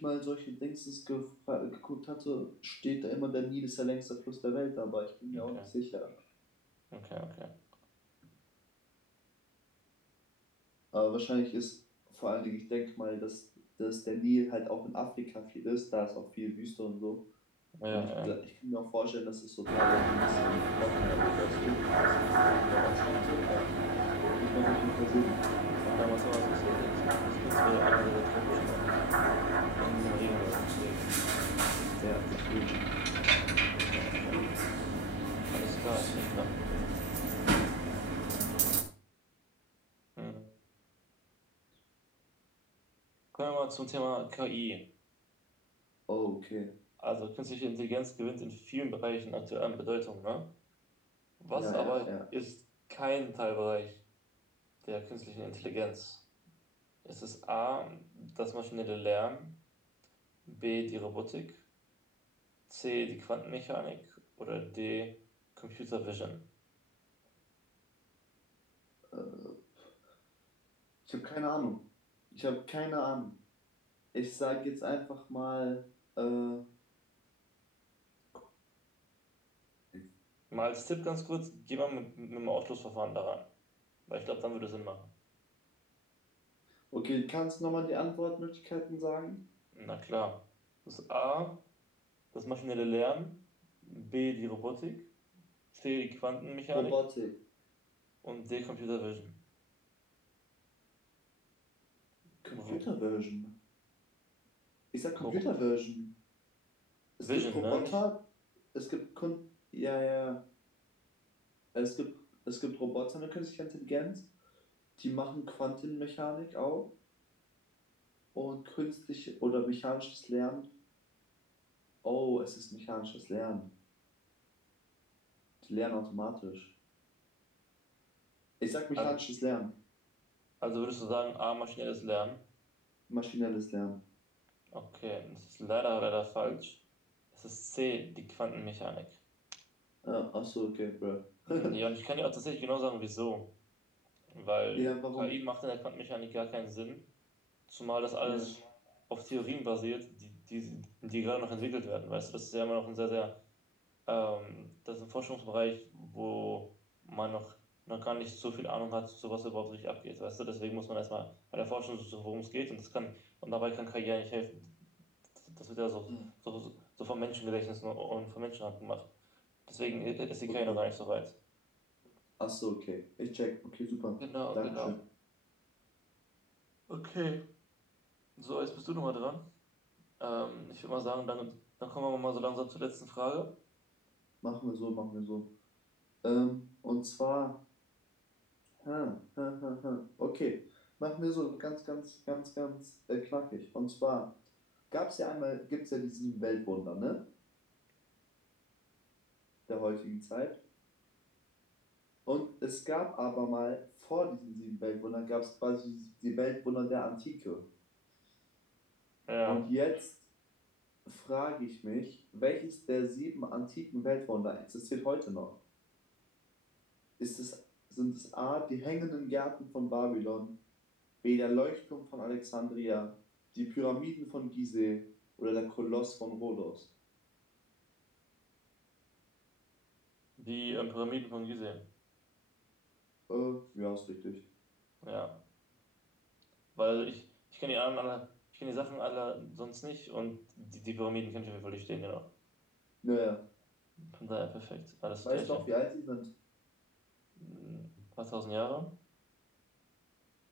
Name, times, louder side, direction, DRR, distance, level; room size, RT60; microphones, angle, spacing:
voice 1, 0.0-6.1 10.9-11.7 12.1-13.4 13.8-17.2 17.9-18.4 18.6-23.6 23.9-25.3 32.0-32.8 46.1-46.7 51.5-52.2 69.1-69.9 71.1-71.7 72.3-73.3 74.1-75.8 76.2-76.6 86.9-89.4 96.7-97.3 102.4-103.5 104.9-106.1 107.2-108.1 108.7-109.4 109.7-110.3 111.7-112.1 112.5-114.1 115.0-116.8 118.3-120.6 122.0-123.6 125.7-126.7 128.6-129.7 133.1-133.9 140.0-141.2 141.5-141.7 144.7-145.3 148.2-148.5 166.1-166.2 170.5-170.8 172.4-174.1 174.5-174.8 184.4-185.4 186.2-187.5 188.8-190.5 191.0-192.8 193.1-194.2 194.9-197.2 199.7-200.5 202.3-207.6 209.5-209.9 211.1-215.5 217.2-217.6 218.0-220.5 221.2-223.1 223.5-225.0 225.4-226.9 233.3-234.4 243.0-243.4 245.2-246.2, left 1 dB, 25° left, 0 dB, 1.7 m, -36 dB
voice 2, 6.9-7.5 17.7-18.3 25.8-28.9 29.7-31.0 32.1-32.2 33.8-34.4 35.5-36.5 40.2-40.5 43.4-44.8 47.0-50.4 51.4-52.1 52.3-52.5 52.9-54.0 54.8-56.2 57.0-59.5 60.5-61.4 62.7-64.0 64.4-65.1 65.6-66.4 80.5-83.4 84.1-85.0 89.7-90.4 90.9-91.6 92.3-93.4 93.9-95.0 95.7-96.9 98.2-99.3 102.5-102.8 105.2-105.4 107.2-107.9 129.0-129.1 130.6-132.3 134.7-136.7 137.3-139.0 141.5-143.4 144.3-144.9 145.2-147.0 147.7-148.6 149.1-153.3 154.1-156.6 157.0-157.5 157.9-161.3 161.5-164.6 165.6-166.1 166.4-169.0 169.7-171.2 174.2-174.9 176.9-177.5 178.4-179.4 180.2-181.5 181.8-183.5 209.3-209.6 230.5-231.8 235.0-235.4 236.8-237.2 237.5-238.2 238.5-242.2 244.0-245.6 247.4-247.9 248.2-248.9, right 1 dB, 15° right, 4 dB, 1.6 m, -37 dB
sound 1, 19.7-38.8, right 3 dB, 55° right, 2.5 m, -31 dB
15.0 x 9.0 x 2.7 m, 0.34 s
head